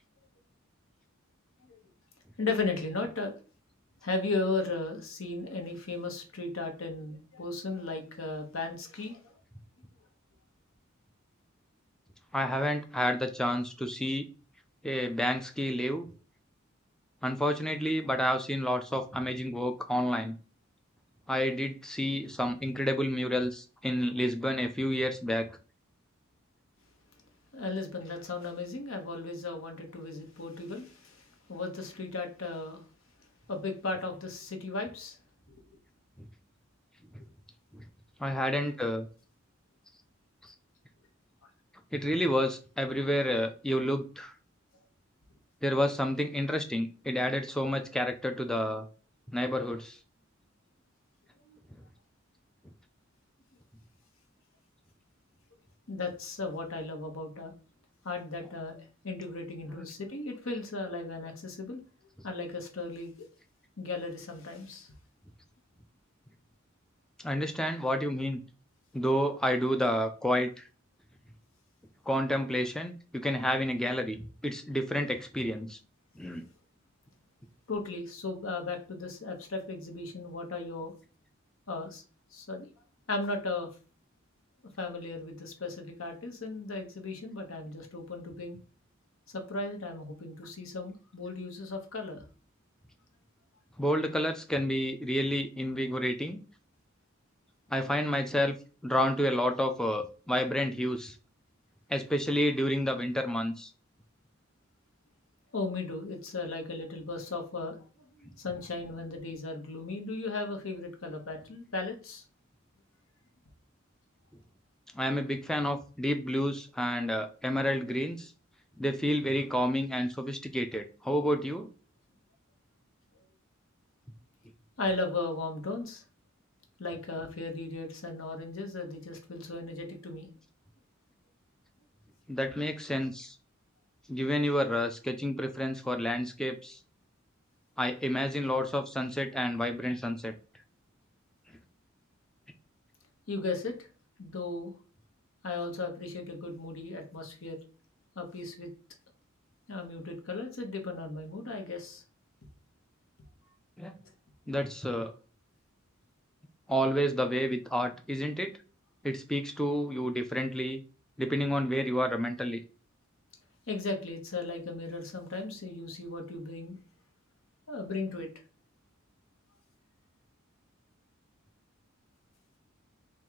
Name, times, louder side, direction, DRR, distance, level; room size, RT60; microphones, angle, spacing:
voice 1, 2.4-3.3 4.0-9.3 27.5-31.2 31.5-32.8 33.5-35.2 35.5-35.6 51.5-51.6 55.9-57.5 58.0-61.8 62.2-63.1 63.8-64.9 77.7-80.9 81.7-82.0 82.3-82.7 83.1-83.7 84.8-88.6 89.3-92.2 105.5-107.8 108.2-112.2 124.8-126.0 126.8-130.3 143.3-143.7 144.2-144.7 145.4-147.6 148.2-148.7 149.7-152.0 163.7-166.8 167.7-168.3, left 3 dB, 85° left, 4 dB, 1.0 m, -36 dB
voice 2, 12.3-14.3 14.8-16.1 17.2-20.4 21.3-25.5 36.2-36.3 37.7-37.8 38.2-39.1 40.4-40.5 41.9-44.3 45.6-48.9 49.3-50.0 59.8-59.9 67.2-68.4 68.9-70.6 72.1-75.8 76.2-76.4 93.8-96.4 97.7-98.6 98.8-101.2 101.9-103.7 114.9-118.3 118.8-121.7 132.3-133.4 134.1-136.8 137.8-140.3 153.8-154.0 154.5-155.1 156.7-158.5 159.0-160.8 161.2-162.6, equal, 5° left, 6 dB, 0.3 m, -30 dB
3.6 x 2.4 x 4.5 m, 0.37 s
head